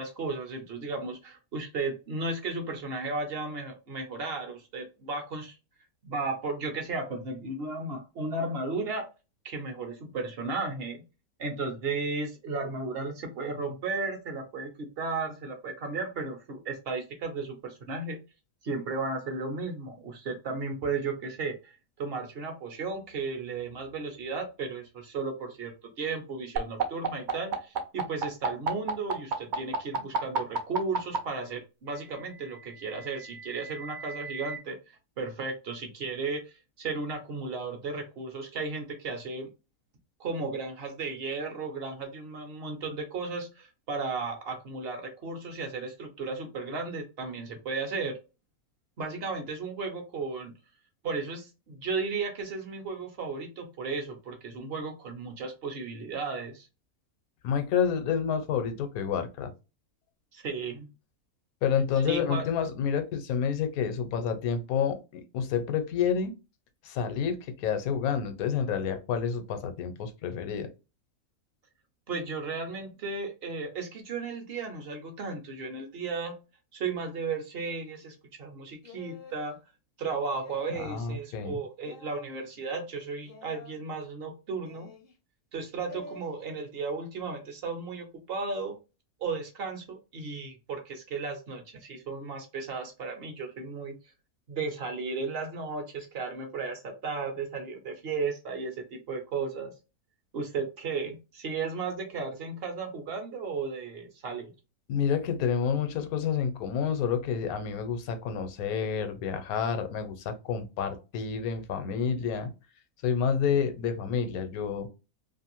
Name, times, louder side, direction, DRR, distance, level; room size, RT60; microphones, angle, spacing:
voice 1, 0.0-5.6 6.0-9.1 9.4-11.0 11.4-18.2 18.6-21.7 22.0-34.8 35.2-39.5 40.2-48.2 49.0-50.5 51.0-56.7 60.3-60.9 62.0-62.5 72.1-76.4 76.7-79.6 80.0-84.9 85.5-88.8 89.2-94.0 94.5-99.7 100.3-104.5, right 4 dB, 55° right, 4 dB, 0.7 m, -34 dB
sound 1, 26.6-31.2 32.3-34.6, right 5 dB, 90° right, 0.4 m, -31 dB
voice 2, 57.4-59.5 61.6-66.3 66.8-70.7 80.8-81.6 104.9-112.5 113.0-114.9, left 7 dB, 80° left, 8 dB, 1.0 m, -29 dB
sound 2, 78.8-79.4 80.3-80.9 81.8-82.3 83.2-83.8 84.7-85.1 85.9-86.2, left 3 dB, 55° left, 0.6 m, -47 dB
2.6 x 2.5 x 2.9 m, 0.29 s
omnidirectional pair, 1.6 m